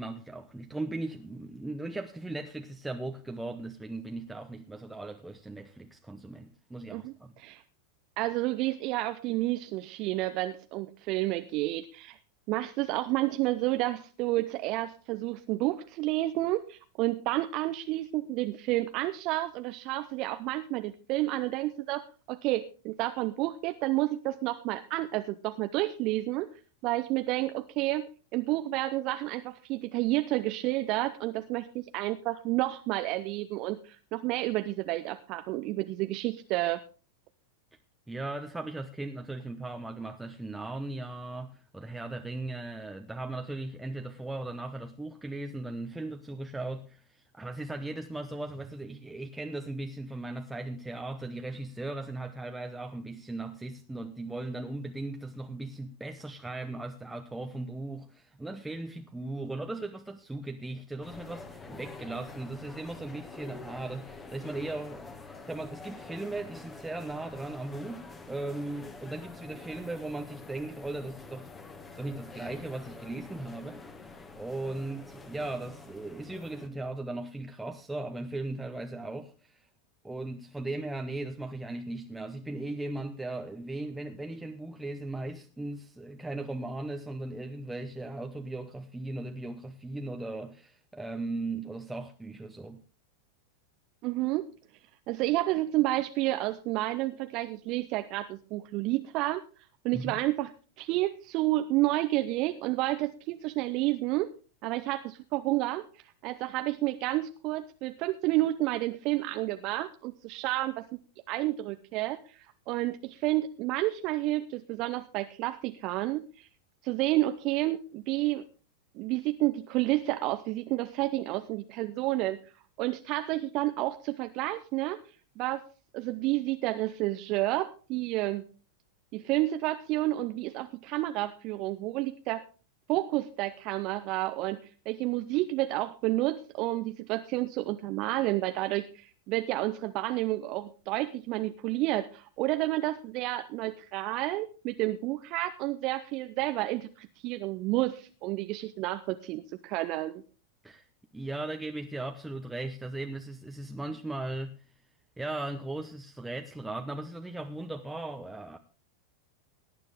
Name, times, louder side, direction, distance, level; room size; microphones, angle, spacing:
voice 1, 0.0-7.3 38.1-71.5 71.9-73.8 74.3-79.6 80.0-92.8 99.9-100.2 150.6-150.9 151.1-154.6 155.2-158.6, right 2 dB, 5° right, 0.9 m, -38 dB
voice 2, 6.9-7.6 8.2-12.2 12.5-22.0 22.3-26.5 26.8-36.8 94.0-94.5 95.1-99.4 99.8-100.5 100.8-104.3 104.6-105.9 106.2-110.8 111.3-116.5 116.8-118.4 119.0-122.4 122.8-125.0 125.4-125.6 125.9-128.4 129.1-132.4 132.9-134.6 134.9-150.2, right 17 dB, 40° right, 0.6 m, -30 dB
sound 1, 61.0-76.7, left 3 dB, 15° left, 1.7 m, -47 dB
18.0 x 9.7 x 3.6 m
figure-of-eight pair, 90°, 0 cm